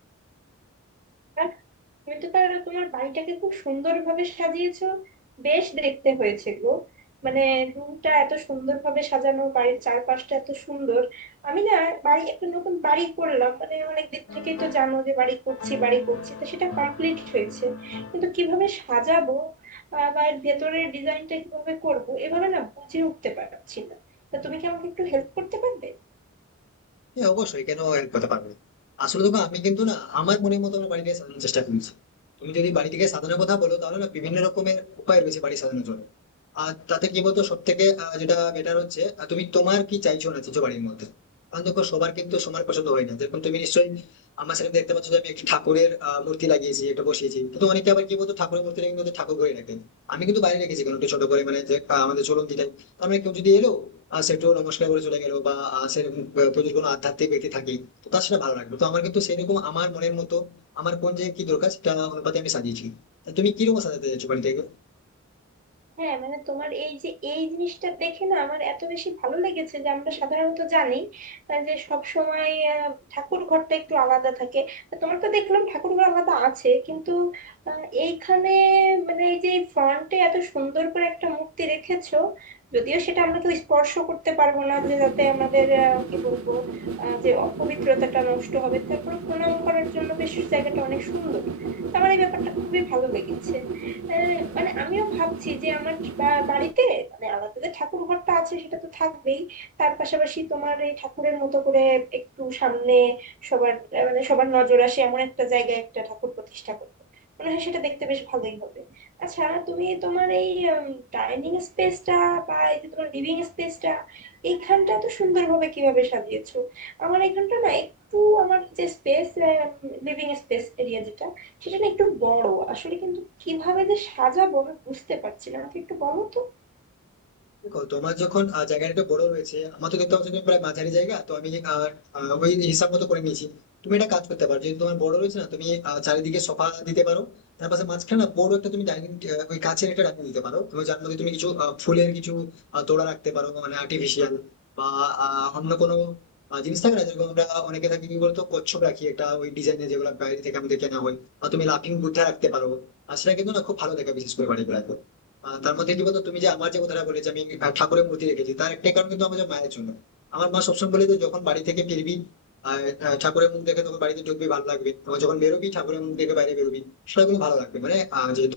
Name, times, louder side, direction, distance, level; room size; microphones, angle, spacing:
voice 1, 2.1-5.0 5.4-6.8 7.2-24.0 24.3-25.9 66.0-91.5 91.9-106.8 107.4-108.8 109.2-126.5, right 3 dB, 40° right, 0.6 m, -24 dB
sound 1, 14.3-15.0 15.5-18.5, left 5 dB, 85° left, 0.8 m, -37 dB
voice 2, 27.2-28.6 29.0-31.9 32.4-36.1 36.6-41.1 41.5-44.1 44.4-49.8 50.1-63.0 63.3-64.7 127.6-144.5 144.8-146.2 146.5-155.0 155.4-160.0 160.3-162.3 162.6-168.5, left 5 dB, 60° left, 0.4 m, -24 dB
sound 2, 84.7-96.7, right 5 dB, 80° right, 0.5 m, -31 dB
5.3 x 3.9 x 2.2 m
head